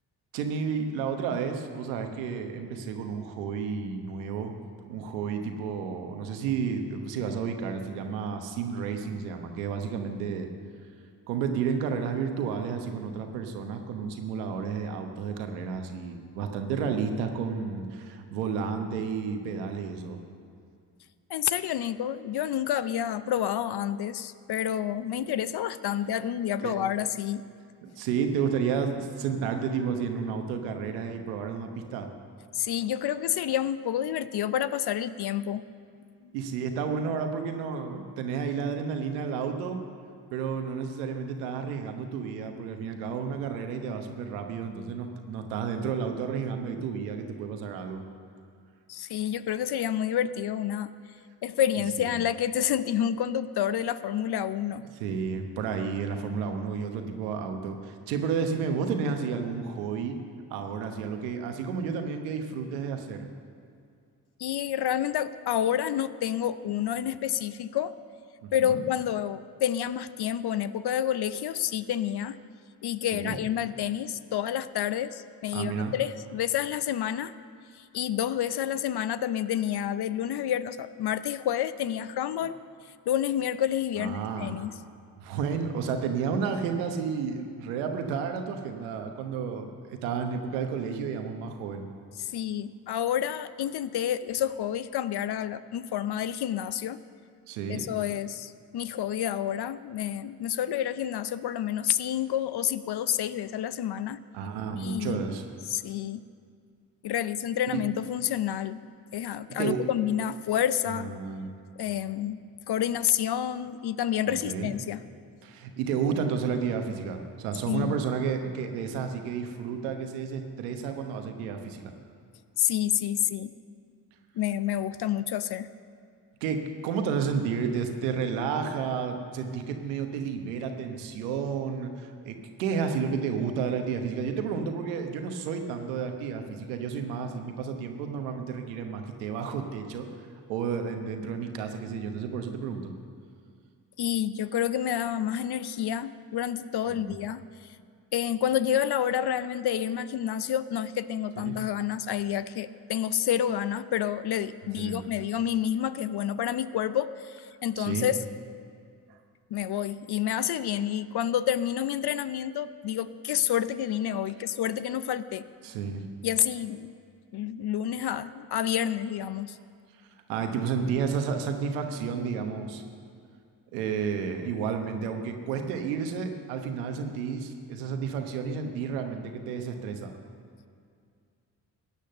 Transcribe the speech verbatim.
Jenny, la otra vez, vos sabés que empecé con un hobby nuevo, un hobby tipo, no sé si, si vas a ubicar, se llama Sim Racing, se llama, que es básicamente competir en carreras virtuales así con otras personas, con un simulador de autos de carreras así, bastante realistas con volante y pedales y eso. En serio, Nico, yo nunca había probado antes, pero me interesa bastante algún día probar Te- así. ¿Sí? ¿Te gustaría sentarte tipo así en un auto de carreras y probar una pista? Sí, yo creo que sería un poco divertido para pasar el tiempo. Y sí, está bueno ahora porque no tenés ahí la adrenalina del auto, pero no necesariamente estás arriesgando tu vida, porque al fin y al cabo es una carrera y te va súper rápido, entonces no, no estás dentro del auto arriesgando ahí tu vida, que te puede pasar algo. Sí, yo creo que sería muy divertido, una Y experiencia en la que sí, te sentís un conductor de la Fórmula Uno. sí, por ahí en la Fórmula Uno y otro tipo de auto. Che, pero decime, ¿vos tenés así algún hobby ahora, así, algo que, así como yo también que disfrutes de hacer? Y realmente ahora no tengo uno en específico, pero Ujú. cuando tenía más tiempo en época de colegio sí tenía, y que era Sí. irme al tenis todas las tardes. Me Ah, iba mira. tres veces a la semana y dos veces a la semana también tenía de lunes a viernes, o sea, martes y jueves tenía handball, lunes, miércoles y viernes tenis. Ah, bueno, o sea, tenía una agenda así, re apretada era tu agenda cuando estaba en época de colegio, digamos, más joven. Sí, ahora intenté esos hobbies cambiar a la en forma del gimnasio. Eso Sí. es mi hobby de ahora. Me, me suelo ir al gimnasio por lo menos cinco o si puedo seis veces a la semana. Ah, mucho de Y eso. sí, y realizo entrenamiento ¿Y, funcional. Es a- y te... algo que combina fuerza, ah, em, coordinación y también ok. resistencia. ¿Y te gusta entonces la actividad física? O sea, sos una Sí, persona que, que de esas así que disfruta, que se desestresa cuando hace actividad física. sí, sí, sí. Me, me gusta mucho hacer. ¿Qué, cómo te hace sentir? ¿Te, te relaja? ¿Sentís que medio te libera tensión? Eh, ¿qué qué es así lo que te gusta de la actividad física? Yo te pregunto porque yo no soy tanto de actividad física, yo soy más, y mis pasatiempos normalmente requieren más que esté bajo techo o de- dentro de mi casa, qué sé yo, entonces por eso te pregunto. Y yo creo que me daba más energía durante todo el día. Eh, cuando llega la hora realmente de irme al gimnasio, no es que tengo tantas ¿Sí? ganas, hay días que tengo cero ganas, pero le di- ¿En serio? digo, me digo a mí misma que es bueno para mi cuerpo, entonces ¿Sí? me voy y me hace bien. Y cuando termino mi entrenamiento, digo, qué suerte que vine hoy, qué suerte que no falté. Y Sí. así, lunes a, a viernes, digamos. Ah, y tipo sentía esa sa- satisfacción, digamos. Eh, igualmente, aunque cueste irse, al final sentís esa satisfacción y sentís realmente que te desestresa.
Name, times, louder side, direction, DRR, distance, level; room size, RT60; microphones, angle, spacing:
voice 1, 0.3-4.5 4.9-10.5 11.3-20.2 26.6-26.8 27.8-32.1 36.3-39.8 40.3-48.0 52.0-52.1 55.0-60.2 60.5-63.3 68.4-68.8 73.1-73.4 75.5-75.9 84.0-84.7 85.2-91.9 97.5-97.9 104.3-105.4 107.7-107.8 109.6-109.9 110.9-111.5 114.3-114.7 115.4-121.9 126.4-140.1 140.5-142.9 146.9-147.1 151.4-151.6 154.8-155.0 157.8-158.1 165.6-166.0 170.3-172.8 173.7-180.1, right 6 dB, 85° right, 5 dB, 1.2 m, -31 dB
voice 2, 21.3-27.4 32.5-35.6 36.2-36.3 48.9-50.9 51.4-54.8 64.4-67.9 68.5-72.4 72.8-77.3 77.9-82.6 83.1-84.7 92.2-97.0 97.7-104.2 104.8-105.2 105.7-106.2 107.0-108.8 109.1-111.1 111.8-112.4 112.7-115.0 117.7-117.9 122.6-123.5 124.3-125.7 144.0-147.4 148.1-158.2 159.5-165.4 166.2-166.9 167.3-169.6, left 10 dB, 55° left, 15 dB, 0.7 m, -29 dB
16.0 x 10.0 x 6.7 m, 2.3 s
hypercardioid pair, 45°, 47 cm